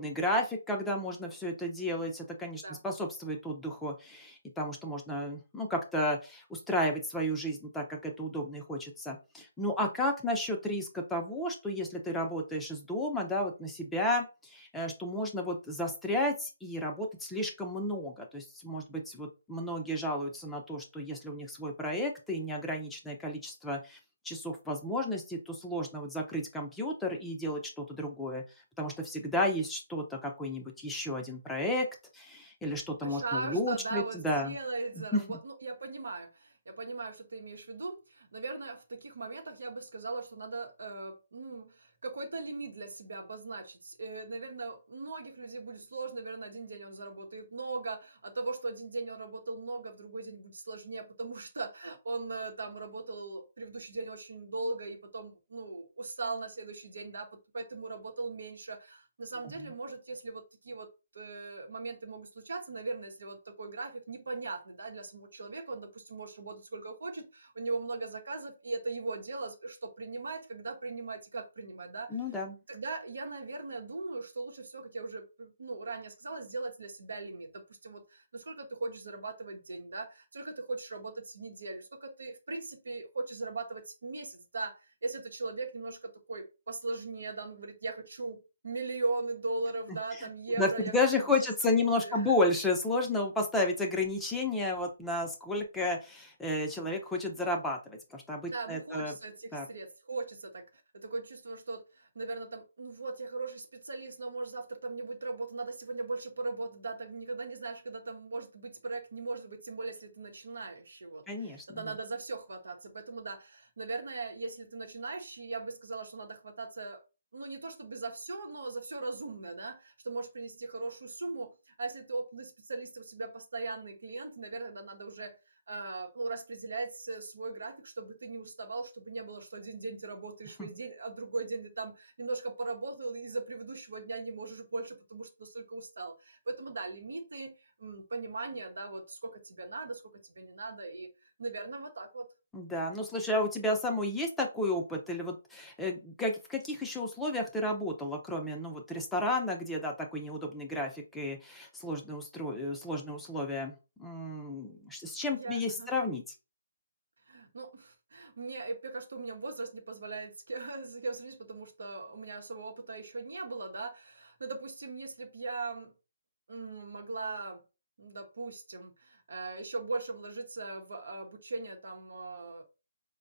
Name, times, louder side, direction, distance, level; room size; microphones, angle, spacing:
voice 1, 0.0-24.0 24.2-28.4 28.8-31.9 32.1-34.6 35.1-35.4 72.1-72.6 89.9-90.3 90.6-99.1 99.5-99.7 111.3-111.8 130.6-130.7 142.5-156.2, left 1 dB, 5° left, 0.6 m, -32 dB
voice 2, 33.0-72.2 72.7-91.3 91.6-92.4 98.5-100.7 100.9-117.0 117.3-125.4 125.7-137.5 137.8-140.0 140.3-141.1 141.4-142.3 155.3-155.9 157.3-165.9 166.5-167.6 168.0-172.6, right 3 dB, 75° right, 0.9 m, -39 dB
4.4 x 2.2 x 2.6 m
figure-of-eight pair, 150°, 0 cm